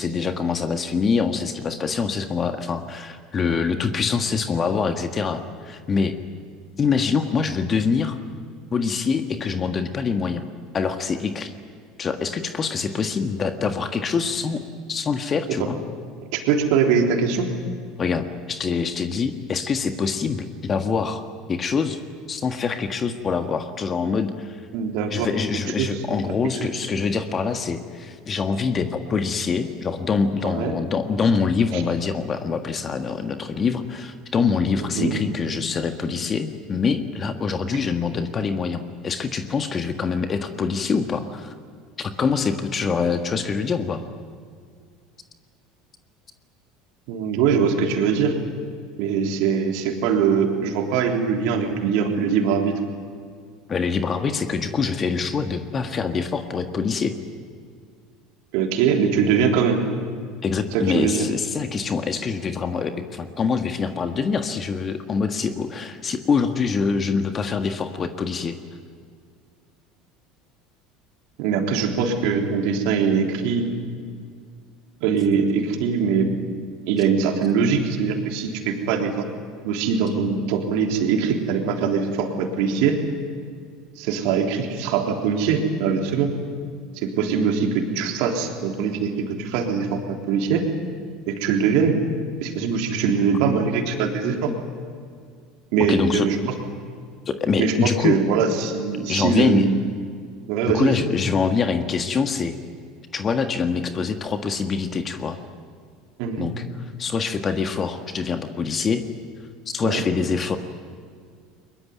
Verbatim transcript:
sait déjà comment ça va se finir, on sait ce qui va se passer, on sait ce qu'on va, enfin, le, le Tout-Puissant sait ce qu'on va avoir, et cetera. Mais imaginons que moi je veux devenir policier et que je m'en donne pas les moyens, alors que c'est écrit. Tu vois, est-ce que tu penses que c'est possible d'a- d'avoir quelque chose sans, sans le faire, tu vois? Tu peux, tu peux répéter ta question? Regarde, je t'ai, je t'ai dit, est-ce que c'est possible d'avoir quelque chose sans faire quelque chose pour l'avoir? Toujours en mode, je vais, D'avoir je- quelque je- je- en chose. gros, ce que, ce que je veux dire par là, c'est, j'ai envie d'être policier, genre dans, dans, Ouais. dans, dans mon livre, on va dire, on va, on va appeler ça no- notre livre. Dans mon livre, c'est écrit Mhm. que je serai policier, mais là, aujourd'hui, je ne m'en donne pas les moyens. Est-ce que tu penses que je vais quand même être policier ou pas? Enfin, comment c'est, genre, euh, tu vois ce que je veux dire ou pas? Mm, ouais, je vois ce que tu veux dire. Mais c'est, c'est quoi le, je vois pas le lien avec le libre, le libre arbitre. Ben, le libre arbitre, c'est que du coup, je fais le choix de pas faire d'efforts pour être policier. Ok, mais tu le deviens quand même. C'est Exact. ça que tu Mais veux dire. c'est c'est ça la question. Est-ce que je vais vraiment, euh, enfin, comment je vais finir par le devenir si je, en mode, si, au- si aujourd'hui je, je ne veux pas faire d'efforts pour être policier? Mais après, je pense que ton destin il est écrit, euh, il est écrit, mais il a une certaine logique. C'est-à-dire que si tu fais pas d'efforts, aussi dans ton, dans ton livre, c'est écrit que tu n'allais pas faire d'efforts pour être policier, ce sera écrit que tu ne seras pas policier, inversement. C'est possible aussi que tu fasses, dans ton livre, il est écrit que tu fasses des efforts pour être policier et que tu le deviennes. Et c'est possible aussi que tu ne le deviennes pas malgré que tu fasses des efforts. Ok, Mais donc, je, je je pense, mais je mais du pense que coup, voilà, si, j'en si viens, à le, une- ouais, du coup là, vas-y. je, je vais en venir à une question, c'est, tu vois là, tu viens de m'exposer trois possibilités, tu vois. Donc, Mhm. soit je fais pas d'efforts, je deviens pas policier, soit je fais Ouais. des efforts.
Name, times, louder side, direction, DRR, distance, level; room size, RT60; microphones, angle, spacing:
voice 1, 0.0-6.1 6.8-8.2 8.7-10.4 10.7-11.5 12.0-14.6 14.9-15.8 18.0-21.2 21.5-22.0 22.3-24.6 25.1-41.5 42.0-44.0 53.7-57.1 60.4-68.6 94.5-94.6 95.9-96.3 97.3-98.2 99.1-99.7 100.7-102.6 103.1-105.4 106.4-109.0 109.7-110.6, left 5 dB, 35° left, 7 dB, 1.6 m, -24 dB
voice 2, 16.3-17.5 24.7-25.3 25.8-25.9 30.4-30.7 31.7-31.8 35.0-35.2 47.1-48.3 49.0-52.7 58.5-59.9 60.7-61.2 71.4-73.7 75.0-76.3 76.9-79.1 79.6-83.0 84.0-86.3 87.0-90.7 91.3-92.0 92.4-94.5 95.7-96.4 97.6-99.8 100.5-100.9 106.2-106.5 109.8-110.0, right 6 dB, 65° right, 3 dB, 3.5 m, -22 dB
22.5 x 22.0 x 9.5 m, 2.1 s
hypercardioid pair, 70°, 0 cm